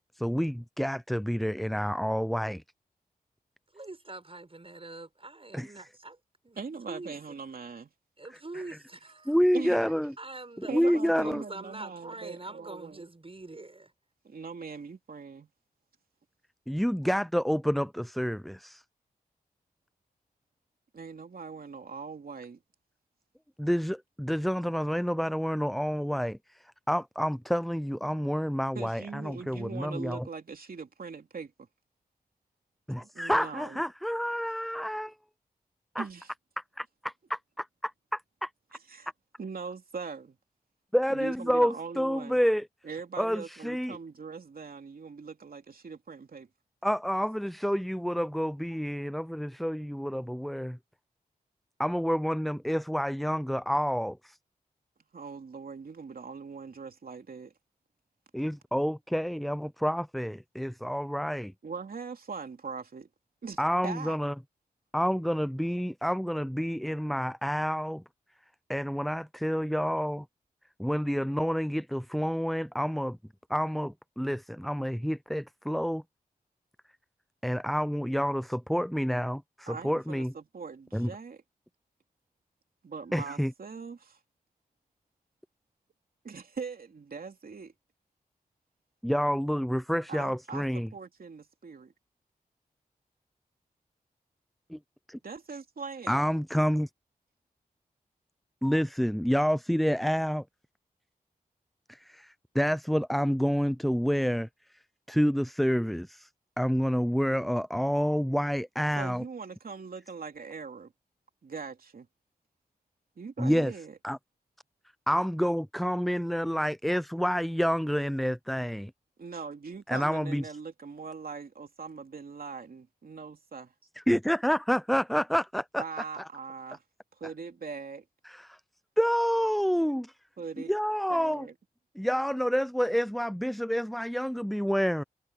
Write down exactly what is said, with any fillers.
So we got to be there in our all white. Please stop hyping that up. I am not. I, Ain't nobody paying please, him no mind. please. We gotta, I'm the Ain't we nobody paying gotta. host. him I'm no not mind praying. that I'm all gonna way. just be there. No, ma'am, you praying. You got to open up the service. Ain't nobody wearing no all white. The the John Thomas ain't nobody wearing no all white. I'm I'm telling you, I'm wearing my Cause white. I don't you care you what want none to of look y'all. like a sheet of printed paper. No. No, sir. That You is gonna be the so only one. stupid. Everybody A else gonna sheet. come dressed down, and you gonna be looking like a sheet of printing paper. Uh, uh I'm gonna show you what I'm gonna be in. I'm gonna show you what I'm gonna wear. I'm gonna wear one of them S Y Younger alls. Oh Lord, you gonna be the only one dressed like that. It's okay. I'm a prophet. It's all right. Well, have fun, Prophet. I'm gonna, I'm gonna be, I'm gonna be in my alb. And when I tell y'all, when the anointing get to flowing, I'm a, I'm a listen. I'm gonna hit that flow, and I want y'all to support me now. I ain't Support finna me. support And Jack, but myself. That's it. y'all look, refresh I, y'all I screen. support you in the spirit. That's his plan. I'm coming. Listen, y'all see that out? That's what I'm going to wear to the service. I'm gonna wear a all white So owl. you want to come looking like an Arab? Got you. You go Yes, ahead. I, I'm gonna come in there like S Y Younger in that thing, No, you and I'm coming gonna in be. there looking more like Osama bin Laden. No, sir. Uh-uh. Put it back. No, Put it y'all, back. y'all know that's what S Y Bishop S Y Younger be wearing.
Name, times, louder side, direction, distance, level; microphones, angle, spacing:
voice 1, 0.2-2.6 5.5-5.7 9.3-10.1 10.7-11.4 16.7-18.8 23.6-30.3 32.9-35.1 35.9-36.0 36.8-38.5 40.9-42.7 43.2-44.0 46.8-50.8 51.8-54.4 58.3-61.5 63.6-64.3 64.9-68.0 68.7-70.3 70.8-73.2 73.5-76.0 77.4-80.3 80.9-81.1 83.1-83.5 89.0-90.9 94.7-94.8 95.1-95.2 96.1-96.9 98.6-100.4 101.9-104.5 105.1-106.3 106.6-109.2 113.4-113.7 114.0-114.2 115.1-118.9 119.9-120.5 124.1-125.8 128.3-128.6 129.0-130.1 130.6-131.5 132.0-135.0, equal, ahead, 0.4 m, -28 dB
voice 2, 3.7-6.2 6.4-7.2 8.2-9.4 10.2-13.9, right 2 dB, 35° right, 7.0 m, -44 dB
voice 3, 6.6-7.9 9.5-9.9 10.7-13.0 14.2-15.5 20.9-22.6 28.7-31.7 33.1-33.8 36.0-36.3 38.9-39.1 39.4-40.4 41.1-42.4 42.8-46.5 55.1-57.5 61.6-63.1 63.4-64.2 79.7-81.4 82.8-84.2 86.2-87.7 90.1-91.9 95.2-96.3 109.0-110.9 111.4-112.1 113.2-114.0 119.2-123.7 125.8-126.8 127.2-128.0 130.4-130.7 131.1-131.5, right 5 dB, 70° right, 3.1 m, -41 dB
cardioid pair, 40°, 16 cm